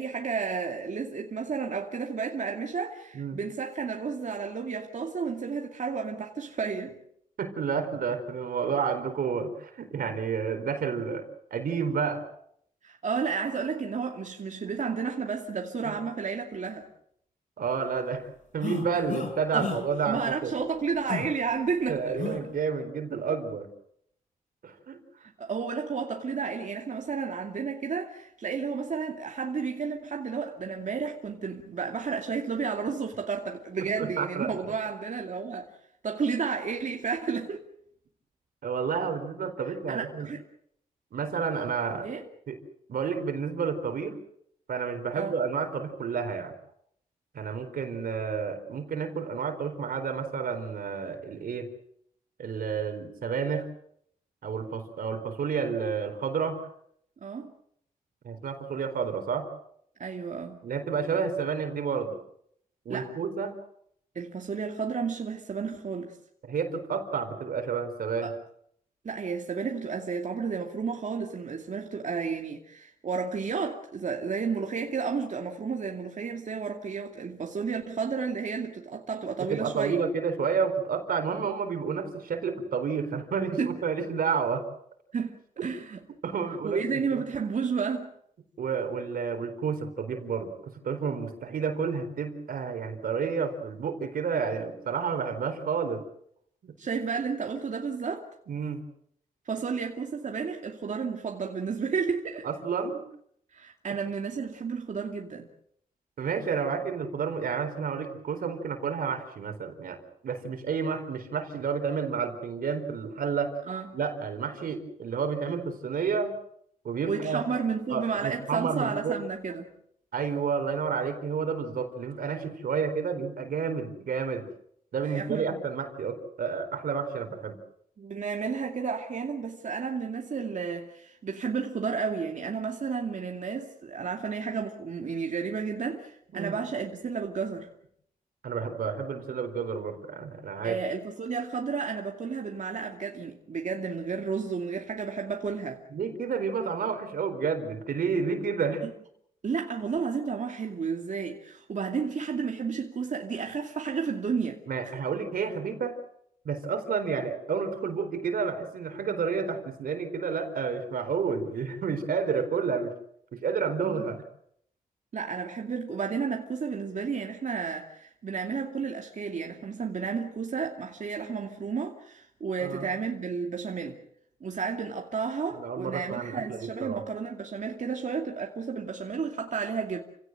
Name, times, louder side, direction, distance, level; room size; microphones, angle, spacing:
voice 1, 0.0-7.0 12.8-16.9 18.9-19.0 19.5-19.7 20.1-22.4 25.2-35.7 36.0-37.6 39.9-40.4 42.0-42.2 45.1-45.4 57.2-57.5 60.0-60.6 62.9-63.1 64.1-66.2 68.2-68.4 69.0-80.0 83.6-83.8 85.1-86.0 86.6-88.1 96.8-98.3 99.5-102.5 103.5-105.5 113.6-114.0 117.1-119.7 125.0-125.6 128.0-137.7 140.6-145.8 148.8-148.9 149.4-154.6 163.8-164.0 165.1-174.0 174.4-180.0, right 5 dB, 60° right, 2.5 m, -32 dB
voice 2, 7.4-11.2 11.5-12.2 15.8-16.0 17.6-18.3 18.5-20.5 21.9-23.7 24.6-25.0 34.0-34.5 38.6-40.3 41.1-42.1 42.5-42.6 42.9-44.2 44.7-46.5 47.3-51.7 52.4-53.7 54.4-56.6 58.2-59.5 60.6-62.2 62.8-63.6 66.5-68.3 79.5-84.6 86.2-87.2 88.6-96.0 96.6-96.7 98.5-98.8 102.4-103.0 106.2-113.5 113.9-116.3 116.8-117.4 117.9-119.2 120.1-124.5 124.9-127.6 136.3-136.6 138.4-140.8 145.9-148.8 154.7-155.9 156.4-162.9 163.3-164.2 172.6-172.9 175.6-177.0, right 6 dB, 85° right, 4.2 m, -30 dB
sound 1, 18.6-19.3 19.6-19.8 20.2-20.3 21.1-21.3 22.2-22.4, left 4 dB, 60° left, 6.1 m, -32 dB
29.0 x 17.0 x 7.8 m
cardioid pair, 95°, 15 cm